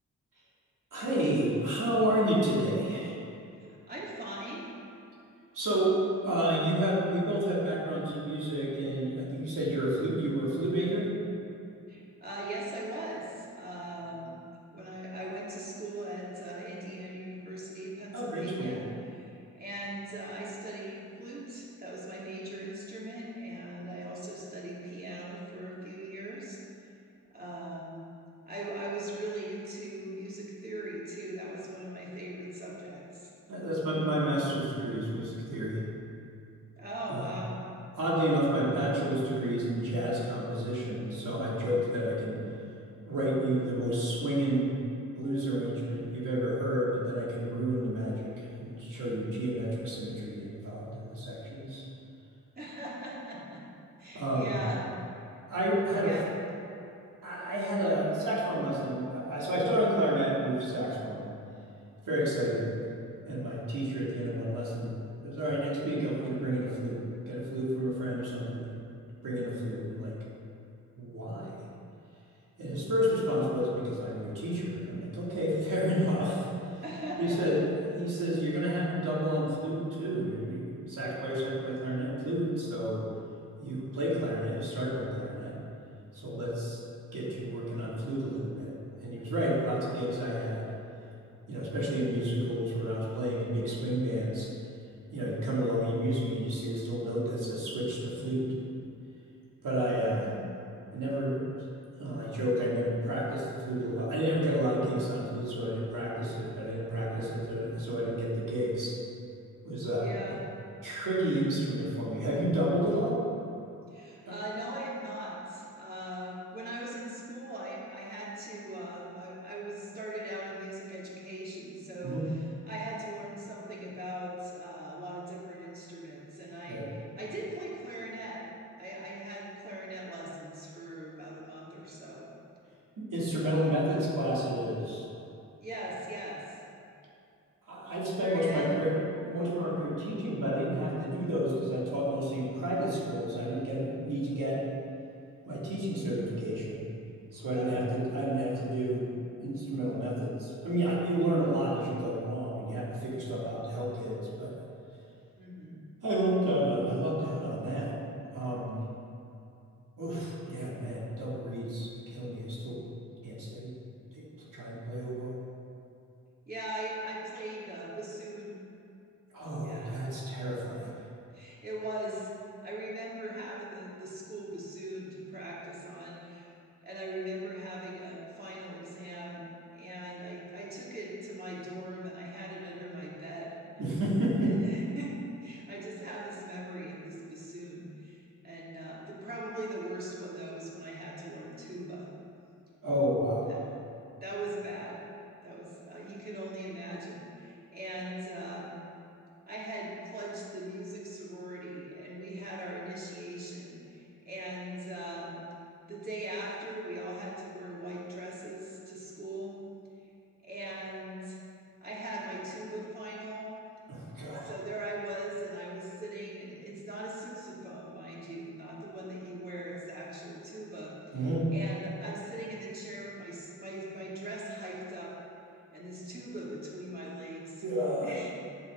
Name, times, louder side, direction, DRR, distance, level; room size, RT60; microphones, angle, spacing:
voice 1, 0.9-3.2 5.5-6.0 6.2-11.1 18.1-18.7 33.5-35.8 37.1-37.3 38.0-42.4 43.1-44.7 45.1-51.9 54.1-54.5 55.5-56.1 57.2-61.3 62.0-62.7 63.2-65.0 65.2-68.7 69.2-70.2 71.0-71.6 72.6-76.4 76.7-76.8 77.2-77.6 77.9-83.0 83.6-85.6 86.1-86.8 87.1-88.7 89.0-90.7 91.5-94.5 95.1-98.5 99.6-100.3 100.9-101.4 102.0-108.9 109.6-110.4 110.8-113.2 114.2-114.3 122.0-122.3 126.7-126.9 133.0-135.1 137.7-144.6 145.5-146.9 147.3-154.5 156.0-157.9 158.3-158.8 160.0-162.8 163.2-163.7 164.1-165.4 169.3-170.9 183.8-184.6 192.8-193.6 213.9-214.5 221.1-221.5 227.6-228.1, right 1 dB, 85° right, -6 dB, 3.0 m, -31 dB
voice 2, 3.6-4.7 11.9-14.4 14.7-26.6 27.3-28.0 28.5-33.3 36.8-37.7 52.5-53.6 54.0-54.9 56.0-56.3 76.8-77.6 100.0-100.5 110.0-110.4 113.9-128.4 128.8-132.3 133.3-133.7 134.1-134.4 135.6-136.6 138.2-138.7 147.5-147.9 155.4-155.9 166.5-168.6 169.6-170.0 171.3-172.3 172.6-176.5 176.8-179.4 179.7-183.6 184.4-192.1 193.5-193.6 194.2-195.0 195.4-198.7 199.5-205.4 205.9-209.6 210.4-211.4 211.8-213.5 214.4-225.1 225.7-227.6 228.0-228.3, right 1 dB, 30° right, -6 dB, 2.9 m, -40 dB
13.5 x 10.5 x 4.0 m, 2.6 s
wide cardioid pair, 110°, 31 cm